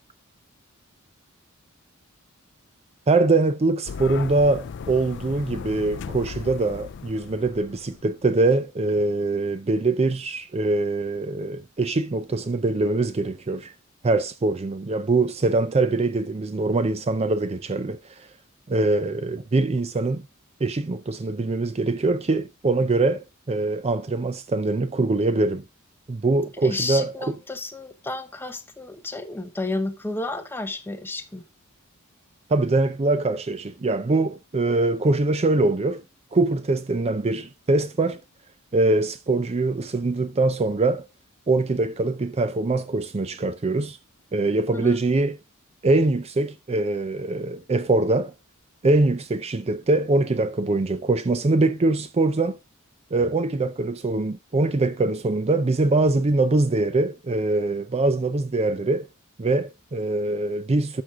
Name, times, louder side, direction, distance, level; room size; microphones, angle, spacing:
voice 1, 3.1-13.7 14.0-18.3 18.7-20.3 20.6-25.6 26.1-27.4 32.5-36.0 36.3-38.2 38.7-41.1 41.5-44.0 44.3-45.4 45.8-48.3 48.8-52.6 53.1-59.1 59.4-61.0, right 2 dB, 30° right, 0.5 m, -23 dB
sound 1, 3.9-8.1, left 6 dB, 55° left, 0.4 m, -37 dB
voice 2, 26.6-31.4 44.7-45.0, left 2 dB, 10° left, 1.0 m, -31 dB
11.5 x 6.3 x 3.6 m
head